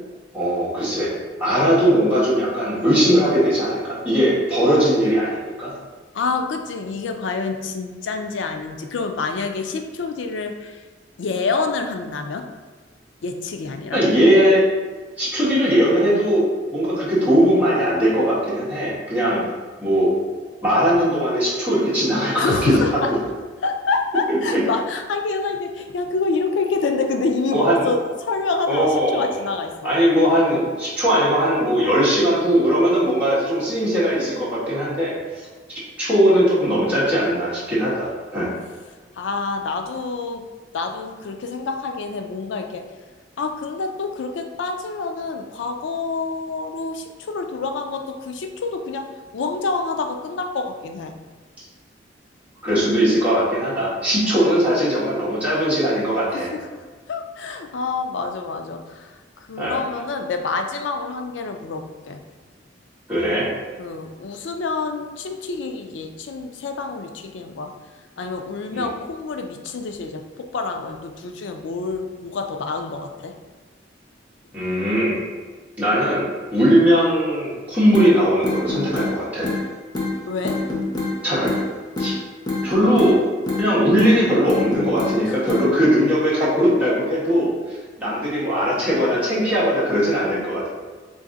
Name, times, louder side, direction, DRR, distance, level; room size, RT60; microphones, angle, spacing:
voice 1, 0.3-1.1 1.4-5.7 13.9-14.6 15.2-16.4 16.7-19.4 19.8-20.1 20.6-22.8 24.3-24.6 27.5-27.8 28.7-29.4 29.8-35.1 36.0-38.5 52.6-56.5 59.6-59.7 63.1-63.5 68.7-68.9 74.5-75.2 75.8-79.5 81.2-81.6 82.0-82.2 82.6-83.2 83.6-90.7, equal, 10° right, -10 dB, 1.3 m, -19 dB
voice 2, 6.1-10.8 11.2-12.4 13.2-14.0 22.4-23.1 23.6-30.0 39.2-40.4 40.7-42.8 43.4-49.1 49.3-51.2 56.3-59.1 59.5-62.2 63.8-67.7 68.2-73.4 80.3-80.6 85.3-85.5, left 4 dB, 85° left, 5 dB, 0.4 m, -27 dB
sound 1, 77.9-78.1 78.4-79.1 79.4-79.6 79.9-80.1 80.4-81.1 81.4-81.6 82.0-82.1 82.5-83.2 83.5-83.7 84.0-84.2 84.5-85.1 85.5-85.7, left 3 dB, 25° left, 0.7 m, -25 dB
3.3 x 2.5 x 3.8 m, 1.3 s
head